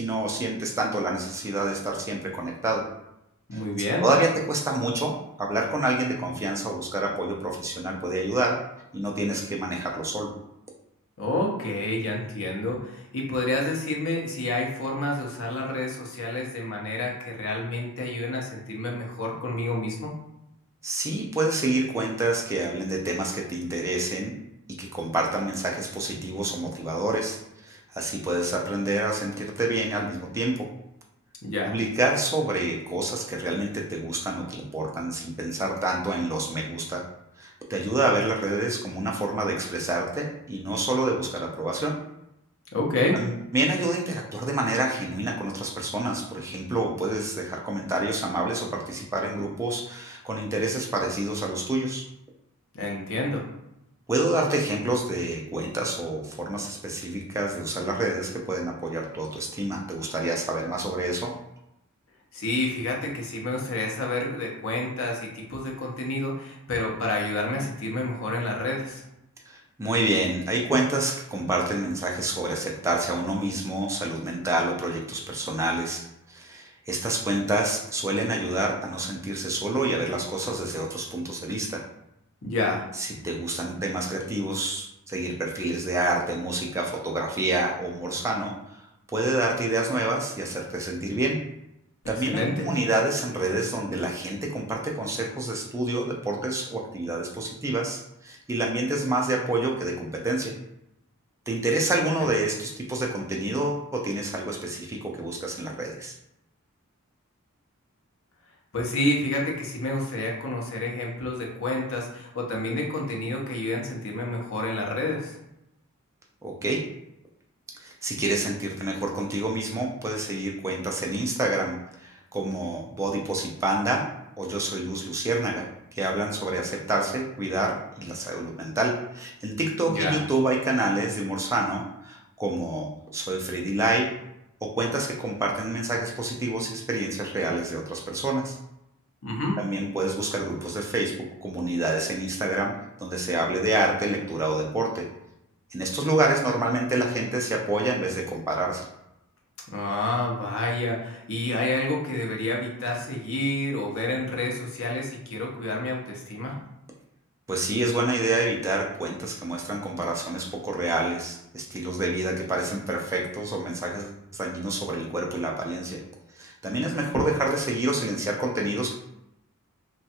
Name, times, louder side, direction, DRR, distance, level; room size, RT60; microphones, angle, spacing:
voice 1, 0.0-2.8 3.5-3.6 4.0-8.6 8.9-10.3 20.8-24.3 24.8-30.5 31.6-37.0 37.4-42.0 43.1-52.0 54.1-61.3 69.5-76.0 76.3-81.8 82.9-88.5 89.1-91.4 92.1-100.5 101.5-106.1 116.4-116.8 117.8-124.0 124.4-125.7 126.0-134.0 134.8-138.6 139.6-141.1 141.4-145.0 145.7-148.8 157.5-166.0 166.4-168.9, right 2 dB, 15° right, 0 dB, 0.3 m, -28 dB
voice 2, 3.5-4.1 11.2-20.1 31.4-31.8 42.7-43.2 52.7-53.5 62.3-69.0 82.4-82.9 92.2-92.7 108.7-115.4 129.9-130.2 139.2-139.6 149.7-156.6 167.1-167.2, left 2 dB, 65° left, -1 dB, 0.7 m, -29 dB
3.1 x 2.3 x 2.8 m, 0.83 s
head